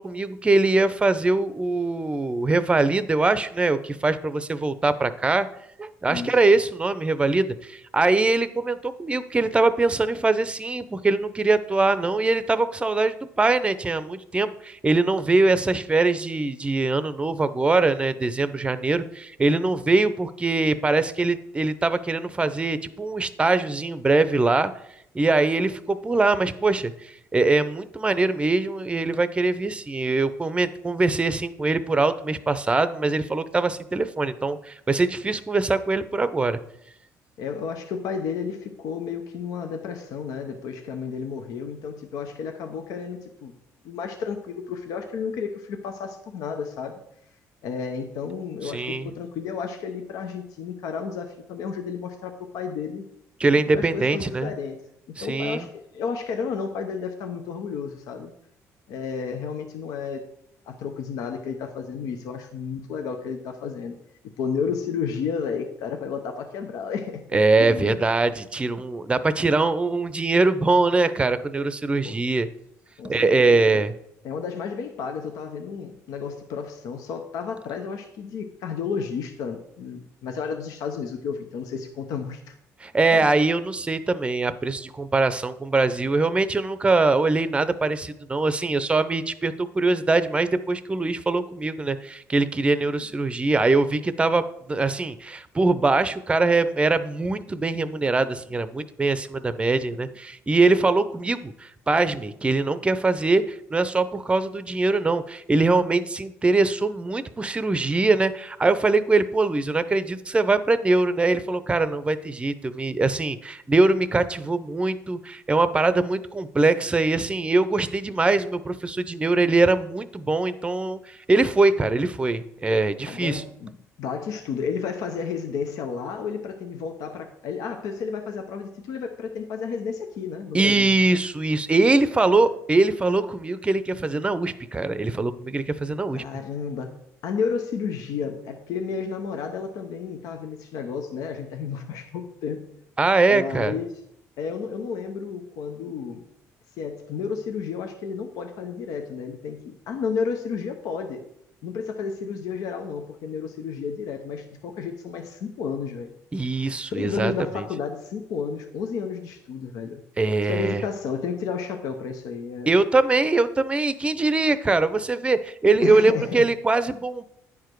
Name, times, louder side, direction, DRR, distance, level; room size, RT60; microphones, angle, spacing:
voice 1, 0.0-5.5 5.8-24.7 25.1-26.9 27.3-36.6 48.7-49.1 53.4-54.5 55.2-55.7 67.3-72.5 73.0-73.9 82.8-123.4 130.5-136.2 143.0-143.8 156.3-157.3 160.2-160.8 162.7-167.2, right 3 dB, 20° right, 13 dB, 0.6 m, -22 dB
voice 2, 6.1-6.6 37.4-43.5 43.8-47.0 47.6-53.0 53.7-54.8 55.2-58.3 58.9-60.3 60.7-64.0 64.4-68.0 72.0-72.3 73.0-73.9 74.2-82.5 83.1-83.3 123.1-123.7 124.0-130.9 136.1-137.0 137.2-142.6 143.3-144.0 144.4-146.2 146.8-151.2 151.6-156.1 156.9-160.0 160.4-162.7 165.8-166.5, left 6 dB, 80° left, 5 dB, 0.8 m, -32 dB
9.8 x 4.8 x 4.6 m, 0.76 s
cardioid pair, 95°, 6 cm